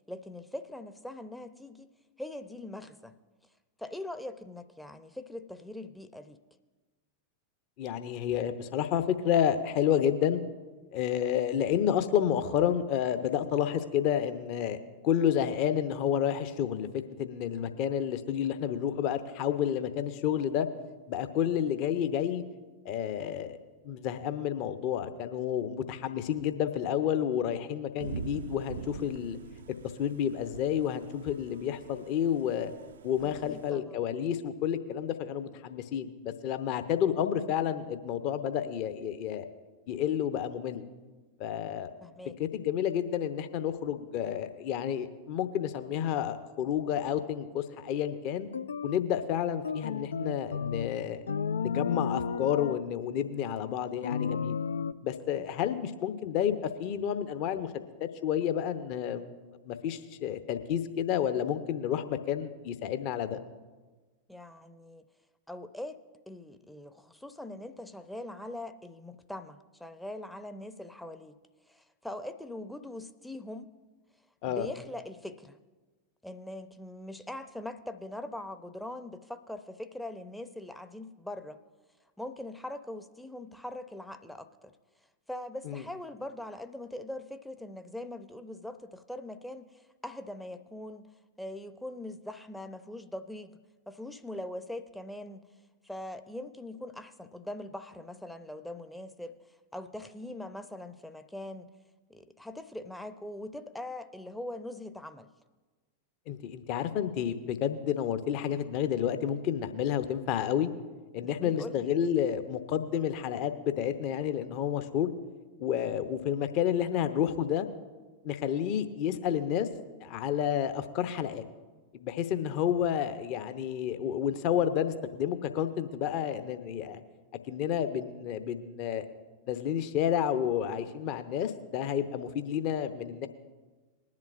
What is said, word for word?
لكن الفكرة نفسها إنها تيجي هي دي المغزى. فإيه رأيك إنك يعني فكرة تغيير البيئة ليك؟ يعني هي بصراحة فكرة حلوة جدًا، آآ لإن أصلًا مؤخرًا آآ بدأت ألاحظ كده إن كُلّه زهقان إن هو رايح الشغل، فكرة إن المكان الإستوديو اللي إحنا بنروحه بقى اتحوّل لمكان الشغل ده، بقى كل اللي جاي، جاي آآ زهقان من الموضوع، كانوا متحمسين جدًا في الأول ورايحين مكان جديد وهنشوف ال التصوير بيبقى إزاي وهنشوف اللي بيحصل إيه و وما خلف أكيد طبعًا. الكواليس وكل الكلام ده، فكانوا متحمسين، بس لمّا اعتادوا الأمر فعلًا الموضوع بدأ ي ي ي يقِل وبقى مُمِل. ففكرتِك فاهماك. جميلة جدًا إن إحنا نخرج آه، يعني ممكن نسميها خروجة outing فُسحة أيًا كان، ونبدأ فعلًا فيها إن إحنا ن نجمّع أفكار ون ونبني على بعض يعني جميل. بس هل مش ممكن ده يبقى فيه نوع من أنواع المشتتات شوية بقى إن ما فيش تركيز كده والّا ممكن نروح مكان يساعدنا على ده؟ يعني أوقات ال ال خصوصًا إن أنت شغال على المجتمع، شغال على الناس اللي حواليك، فأوقات الوجود وسطيهم آه. بيخلق الفكرة. إنك مش قاعد في مكتب بين أربع جدران بتفكر في فكرة للناس اللي قاعدين ف برّه، ممكن الحركة وسطيهم تحرّك العقل أكتر. فبس إمم. حاول برضه على قد ما تقدر فكرة إنك زي ما بتقول بالضبط تختار مكان أهدى ما يكون، آآ يكون مش زحمة، ما فيهوش ضجيج، ما فيهوش ملوثات كمان، فيمكن يكون أحسن قدّام البحر مثلًا لو ده مناسب، أو تخييمة مثلًا في مكان، آآ هتفرق معاكم وتبقى اللي هو نُزهة عمل. أنتِ أنتِ عارفة أنتِ بجد نوّرتِ لي حاجة في دماغي دلوقتي ممكن نعملها وتنفع أوي، إن إحنا قُل لي. نستغل مُقدِّم الحلقات بتاعتنا يعني لإن هو مشهور، و وفي المكان اللي إحنا هنروحه ده نخلّيه يسأل الناس على أفكار حلقات، بحيث إن هو يعني و ونصوّر ده نستخدمه كcontent بقى ن ي أكننا بن بن نازلين الشارع وعايشين مع الناس، ده هيبقى مفيد لينا من النا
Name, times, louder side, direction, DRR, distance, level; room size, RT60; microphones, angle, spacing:
voice 1, 0.1-1.9 2.2-3.2 3.8-6.4 33.2-33.9 42.0-42.4 55.4-55.5 64.3-65.1 65.5-66.0 66.3-71.4 71.7-73.7 74.5-75.6 76.2-81.6 82.2-84.7 85.3-91.1 91.4-93.6 93.9-95.5 95.8-99.4 99.7-101.7 102.1-105.3 111.2-111.9, left 1 dB, 5° left, 10 dB, 0.6 m, -42 dB
voice 2, 7.8-10.4 10.9-20.7 21.1-22.4 22.8-23.6 23.8-29.4 30.0-32.7 33.0-39.5 39.9-40.9 41.4-41.9 42.4-48.5 48.8-51.2 51.6-54.6 55.0-57.7 58.0-59.2 59.6-63.4 74.4-74.7 85.6-85.8 106.3-110.7 111.1-115.1 115.6-117.7 118.2-119.7 120.0-121.4 121.9-127.0 127.5-129.0 129.5-133.3, left 9 dB, 45° left, 10 dB, 0.8 m, -30 dB
Thunder / Rain, 28.0-33.7, right 5 dB, 65° right, 0.5 m, -44 dB
sound 1, 48.5-49.0 49.6-51.0 51.3-52.8 54.0-54.9, left 6 dB, 70° left, 0.3 m, -32 dB
20.5 x 10.5 x 2.5 m, 1.3 s
figure-of-eight pair, 90°, 0 cm